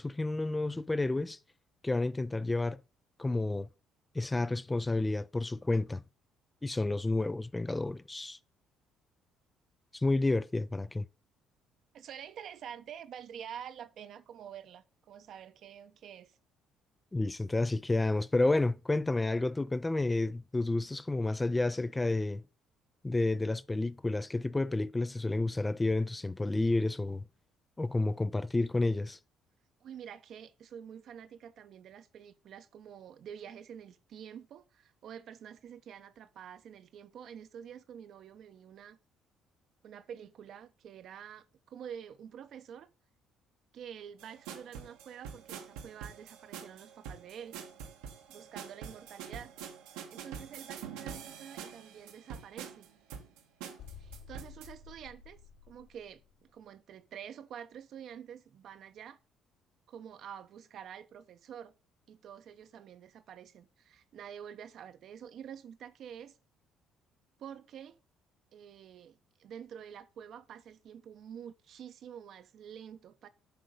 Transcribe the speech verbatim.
surgen unos nuevos superhéroes que van a intentar llevar como esa responsabilidad por su cuenta. Y son los nuevos Vengadores. Es muy divertida, ¿para qué? Suena interesante, valdría la pena como verla, como saber qué, qué es. Listo, entonces así quedamos. Pero bueno, cuéntame algo tú, cuéntame tus gustos como más allá acerca de, de, de las películas. ¿Qué tipo de películas te suelen gustar a ti ver en tus tiempos libres o, o como compartir con ellas? Uy, mira que soy muy fanática también de las películas como de viajes en el tiempo o de personas que se quedan atrapadas en el tiempo. En estos días con mi novio me vi una, una película que era como de un profesor que él va a explorar una cueva porque en esa cueva desaparecieron los papás de él, buscando la inmortalidad. Entonces él va a explorar esa cueva y también desaparece. Entonces sus estudiantes, como que, como entre tres o cuatro estudiantes, van allá como a buscar al profesor y todos ellos también desaparecen. Nadie vuelve a saber de eso y resulta que es porque eh, dentro de la cueva pasa el tiempo muchísimo más lento,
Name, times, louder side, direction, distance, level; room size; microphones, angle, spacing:
voice 1, 0.0-1.4 1.8-2.8 3.2-3.7 4.1-6.0 6.6-8.4 9.9-11.1 17.1-22.4 23.0-27.3 27.8-29.2, left 2 dB, 15° left, 0.4 m, -30 dB
voice 2, 11.9-16.4 29.8-39.0 39.8-42.9 43.7-47.6 48.3-49.5 49.9-52.9 54.0-55.4 55.7-59.2 59.9-61.7 62.1-66.3 67.4-68.0 68.5-73.3, right 8 dB, 65° right, 0.8 m, -48 dB
sound 1, 44.2-54.7, right 7 dB, 90° right, 1.3 m, -45 dB
sound 2, 53.8-56.5, left 7 dB, 80° left, 3.4 m, -52 dB
10.0 x 3.8 x 5.2 m
supercardioid pair, 75°, 0 cm